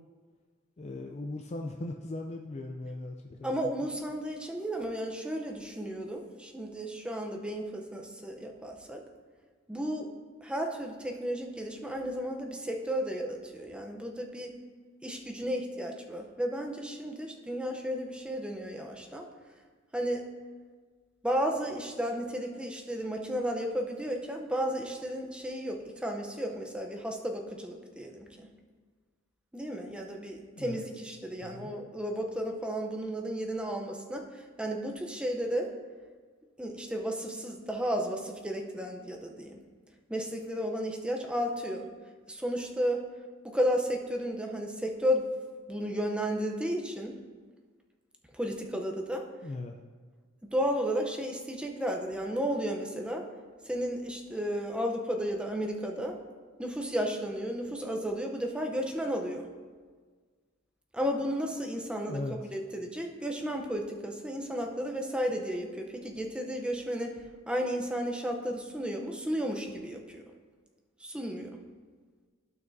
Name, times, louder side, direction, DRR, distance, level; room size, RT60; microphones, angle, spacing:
voice 1, 0.8-3.7 30.6-30.8 31.4-31.7 49.4-49.8 62.1-62.5, left 2 dB, 35° left, 2 dB, 0.4 m, -39 dB
voice 2, 3.4-9.0 9.7-10.1 10.4-14.5 15.0-19.3 19.9-20.3 21.2-28.5 29.5-35.7 36.6-39.6 40.1-41.9 42.3-43.0 43.4-45.3 45.7-47.2 48.3-49.3 50.4-53.2 53.7-56.2 56.6-59.5 60.9-62.2 62.5-67.2 67.5-70.2 71.0-71.5, equal, 5° right, 2 dB, 0.6 m, -33 dB
12.0 x 5.9 x 2.6 m, 1.5 s
head